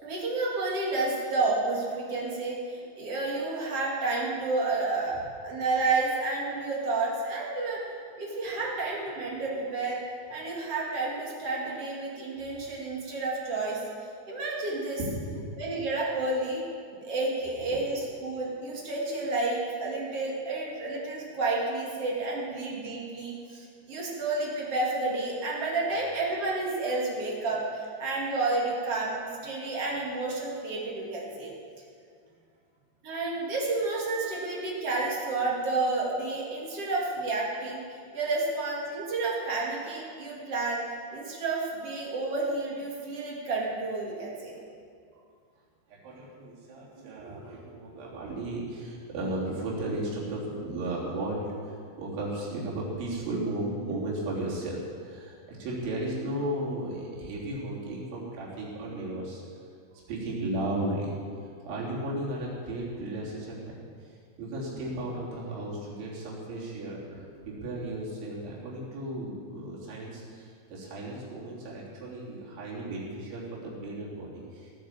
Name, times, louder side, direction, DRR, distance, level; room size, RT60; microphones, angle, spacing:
voice 1, 0.0-5.2 5.4-7.9 8.2-10.0 10.3-13.8 14.3-15.0 15.6-16.6 17.0-31.5 33.0-37.8 38.1-40.8 41.1-44.6 47.0-47.1, right 3 dB, 40° right, -4 dB, 2.3 m, -30 dB
voice 2, 15.0-15.5 17.7-17.8 45.9-59.4 60.1-61.1 61.7-63.6 64.0-74.7, right 1 dB, 70° right, -5 dB, 5.6 m, -35 dB
17.0 x 9.6 x 7.5 m, 2.2 s
omnidirectional pair, 5.6 m